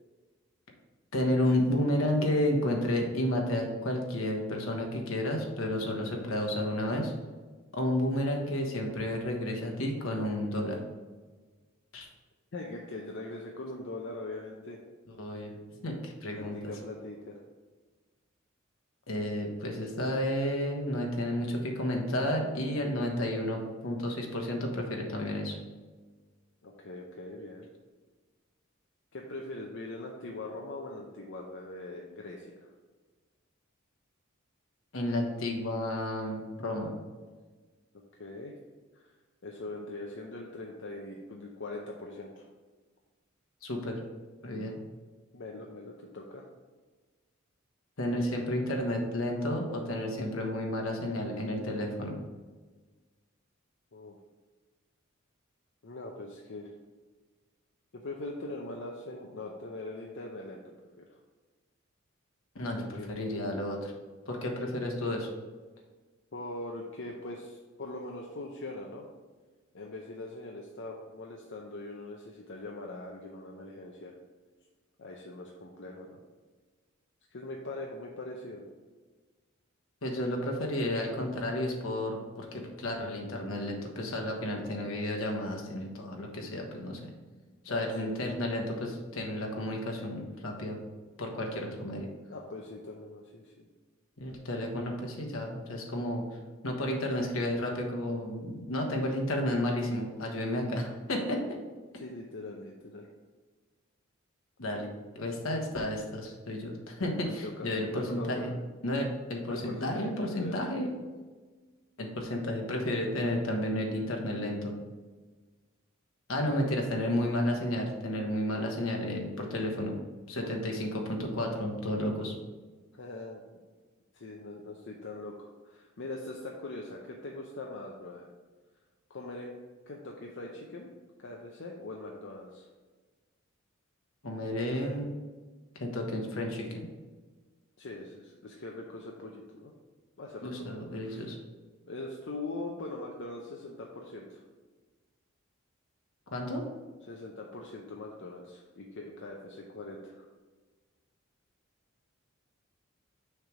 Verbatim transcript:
Tener un boomerang que encuentre y mate a cualquier persona que quieras, pero solo se puede usar una vez. O un boomerang que siempre regrese a ti con un dólar. Que yo regrese con un dólar, obviamente. Obvio. ¿Qué Platica, preguntas? platica. Eh, pues esta eh, no tiene mucho que comentar y el noventa y uno punto seis por ciento prefiere también eso. Ok, ok, bien. ¿Qué prefieres, vivir en la antigua Roma o en la antigua eh, Grecia? En la antigua Roma. Ok, eso vendría siendo el treinta y el cuarenta por ciento. Súper, muy bien. Melo, melo, te toca. Tener siempre internet lento o tener siempre muy mala señal en el teléfono. Mm, No, pues que yo prefiero tener malas, en- no, tener el internet lento, prefiero. No, yo preferiría lo otro. ¿Por qué prefieres tú eso? Porque pues por lo menos funciona, ¿no? En vez si la señal está molestando y uno necesita llamar a alguien, una emergencia, ahí sí es más complejo, ¿no? Es que es muy parejo, muy parecido. Pues yo lo preferiría al contrario, es por, porque claro, el internet lento pues al final tiene videollamadas, tiene todo lo que sea, pues no sé. O sea, el Sí. internet lento pues tiene la comunicación rápida por cualquier otro medio. Ah, pues sí, también así, sí. El teléfono pues sí, ya, ya es como, no por internet escribes rápido como, no, tengo el internet malísimo, ayúdeme acá. Sí, literal, literal. Dale, esta, esta, esta soy yo. Te toca. Yo el No, no, no. porcentaje, no el, el El porcentaje, el porcentaje, sí, eso. porcentaje. El porcentaje prefiere tener también el internet lento. Ah, no, mentiras, tener muy mala señal, tener muy mala señal eh, por teléfono. Setenta y cinco punto cuatro, todos locos. Sí, no, no estoy tan loco. Mira, esta está curiosa. ¿Qué te gusta más, brother? ¿Comer en Kentucky Fried Chicken, K F C o en McDonald's? Comer en Kentucky Fried Chicken. Sí, es, es, es que rico ese pollito, ¿no? Va a ser rico. Gusta, delicioso. Estuvo, bueno, McDonald's sesenta por ciento. ¿Cuánto? sesenta por ciento McDonald's y que K F C cuarenta por ciento.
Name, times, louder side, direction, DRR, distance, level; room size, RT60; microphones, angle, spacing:
voice 1, 1.1-7.1 7.7-10.8 11.9-12.1 15.1-15.6 15.8-16.6 19.1-25.6 34.9-36.9 43.6-44.0 44.4-44.7 48.0-52.2 62.5-63.9 64.3-65.3 80.0-87.1 87.6-90.8 91.2-92.1 94.2-96.2 96.6-101.4 104.6-104.9 105.1-108.5 108.8-110.9 112.0-114.7 116.3-119.9 120.3-122.3 134.2-135.2 135.8-136.9 140.4-141.4 146.3-146.6, left 1 dB, 75° left, 1 dB, 1.2 m, -32 dB
voice 2, 12.5-14.8 16.3-17.4 26.6-27.7 29.1-32.7 38.2-38.6 38.9-39.1 39.4-42.5 44.5-44.8 45.3-46.5 53.9-54.2 55.8-56.7 57.9-60.6 61.0-61.1 62.8-63.1 66.3-69.1 69.7-74.1 75.0-76.2 77.3-78.7 87.7-88.1 92.3-93.7 101.9-103.1 107.2-108.5 109.5-110.6 116.4-116.7 120.4-120.8 122.9-123.6 124.1-128.3 129.1-129.5 129.9-130.9 131.2-132.7 137.8-139.7 140.2-141.3 141.9-144.4 147.0-150.3, left 2 dB, 60° left, 0 dB, 0.7 m, -42 dB
6.5 x 3.4 x 6.0 m, 1.3 s
head